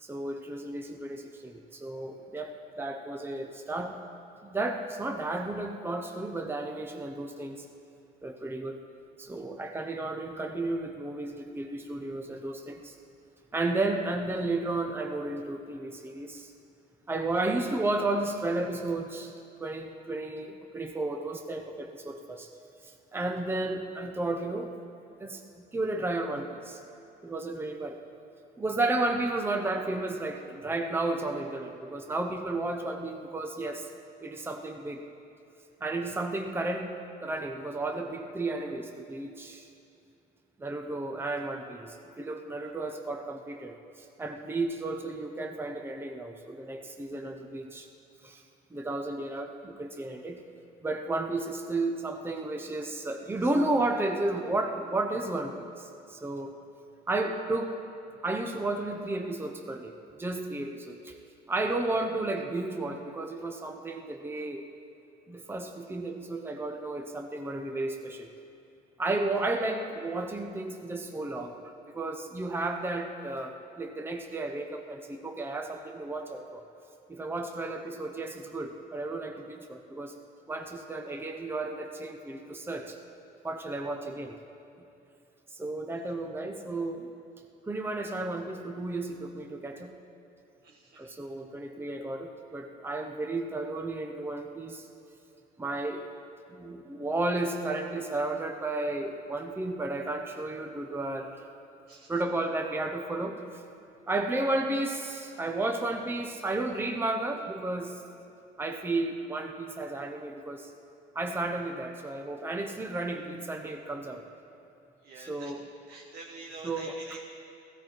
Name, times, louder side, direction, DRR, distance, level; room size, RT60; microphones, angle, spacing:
voice 1, 0.0-4.0 4.4-7.7 8.2-8.8 9.2-13.0 13.5-16.5 17.1-19.3 19.6-22.5 22.8-24.7 25.2-25.4 25.7-26.8 27.2-28.0 28.6-33.9 34.2-35.0 35.8-36.9 37.2-39.7 40.6-47.9 48.2-48.4 48.7-50.4 50.8-56.5 57.1-57.7 58.2-59.9 60.2-61.1 61.5-64.6 65.3-68.3 69.0-71.6 71.9-76.6 77.1-80.1 80.5-83.0 83.4-84.4 85.5-87.1 87.7-89.9 91.0-94.9 95.6-96.0 96.5-101.3 102.1-103.4 104.1-108.0 108.6-110.7 111.1-114.2 115.2-115.6 116.6-117.0, right 2 dB, 15° right, 4 dB, 0.9 m, -33 dB
voice 2, 90.6-91.1 101.9-102.1 115.0-115.5 115.9-117.2, right 3 dB, 65° right, 2 dB, 0.9 m, -47 dB
16.5 x 13.5 x 4.5 m, 2.7 s
cardioid pair, 110°, 17 cm